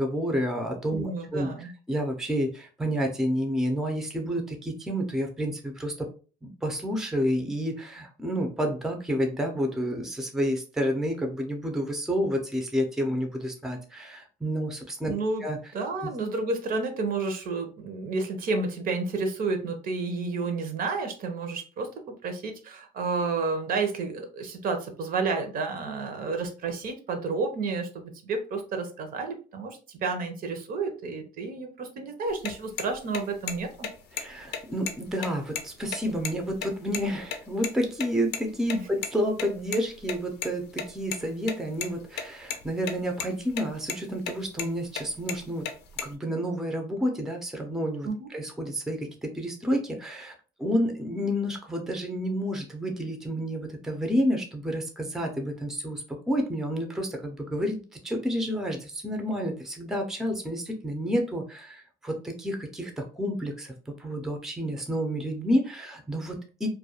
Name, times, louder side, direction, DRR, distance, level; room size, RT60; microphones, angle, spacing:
voice 1, 0.0-6.1 6.4-15.1 15.4-15.6 16.0-16.1 34.1-45.7 46.0-63.7 64.0-66.7, equal, 5° right, 3 dB, 0.5 m, -30 dB
voice 2, 0.9-1.7 15.1-15.4 15.7-21.9 22.2-33.9 38.7-38.8 48.0-48.3, right 4 dB, 60° right, 6 dB, 0.6 m, -31 dB
sound 1, 32.3-37.4 37.6-37.7 38.0-38.1 38.3-38.4 38.7-38.8 39.0-39.1 39.4-40.5 40.7-41.2 41.5-42.2 42.5-42.9 43.2-43.6 43.9-44.0 44.3-44.7 45.0-46.1, left 7 dB, 80° left, 0.5 m, -33 dB
2.3 x 2.1 x 2.8 m, 0.36 s
cardioid pair, 110°, 17 cm